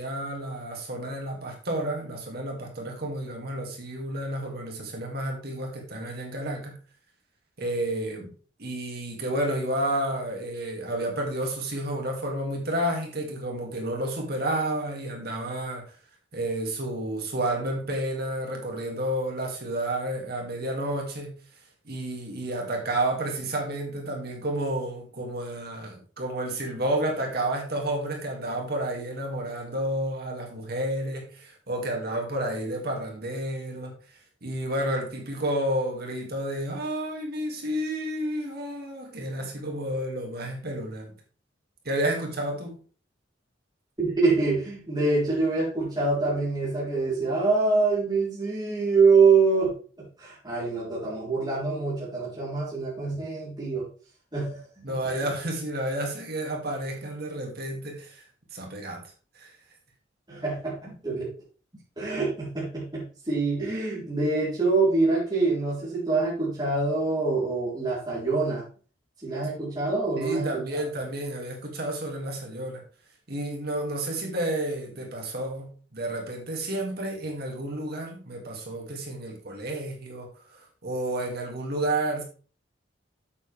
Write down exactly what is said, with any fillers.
La zona de La Pastora. La zona de La Pastora es como, digámoslo así, una de las urbanizaciones más antiguas que están allá en Caracas. Eh, y que bueno, iba, eh, había perdido a sus hijos de una forma muy trágica y que como que no lo superaba y andaba eh, su, su alma en pena recorriendo la ciudad a medianoche y, y atacaba precisamente también como, como, a- como el Silbón atacaba a estos hombres que andaban por ahí enamorando a las mujeres o que andaban por ahí de parranderos. Y bueno, el típico grito de ¡ay, mis hijos! Que era así como lo más espeluznante. ¿Qué habías escuchado tú? De hecho, yo había escuchado también esa que decía, ¡ay, mis hijos! Ay, nos estamos burlando mucho, esta noche vamos a soñar con ese gentío. No vaya, si no vaya a ser que aparezcan de repente. Sape gato. Sí, de hecho, mira que no sé si tú has escuchado La Sayona. ¿Si la has escuchado o no la Sí, has también, escuchado? también, había escuchado sobre la Sayona. Y no, no sé si te, te pasó, de repente siempre en algún lugar, me pasó que si en el colegio o en algún lugar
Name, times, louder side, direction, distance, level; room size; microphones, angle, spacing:
voice 1, 0.0-6.7 7.6-8.3 8.6-15.8 16.3-21.3 21.8-34.0 34.4-41.1 41.8-42.8 54.8-58.2 58.5-59.5 70.2-72.8 73.3-82.2, right 1 dB, 55° right, 2.6 m, -31 dB
voice 2, 44.0-49.7 50.2-53.8 54.3-54.6 54.9-55.0 60.3-61.3 62.0-68.6 69.2-70.8, right 3 dB, 25° right, 3.9 m, -25 dB
8.4 x 7.9 x 3.5 m
head